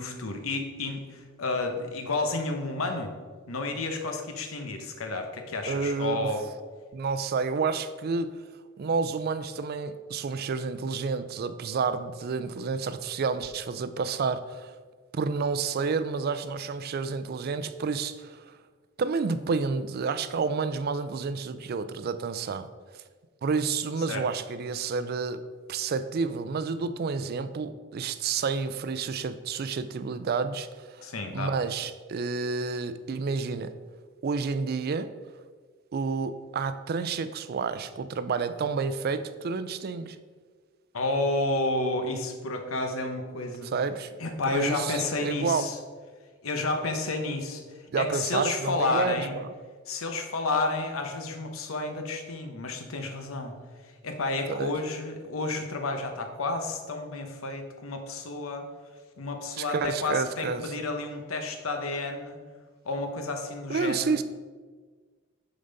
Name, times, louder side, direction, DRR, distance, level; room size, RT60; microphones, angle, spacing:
voice 1, 0.0-3.1 3.5-6.5 24.1-24.3 31.0-31.6 40.9-43.7 44.2-45.8 46.4-49.4 49.9-53.6 53.8-58.7 59.2-62.4 62.8-64.2, left 2 dB, 85° left, 5 dB, 0.9 m, -31 dB
voice 2, 5.7-6.3 6.9-8.4 8.8-14.8 15.1-18.6 19.0-22.7 22.9-23.0 23.4-25.4 25.7-33.7 34.2-35.1 35.9-40.2 43.7-44.1 44.5-45.7 47.9-49.5 54.5-54.7 59.6-60.7 63.7-64.2, right 5 dB, 50° right, 12 dB, 0.4 m, -30 dB
6.8 x 4.0 x 5.2 m, 1.5 s
head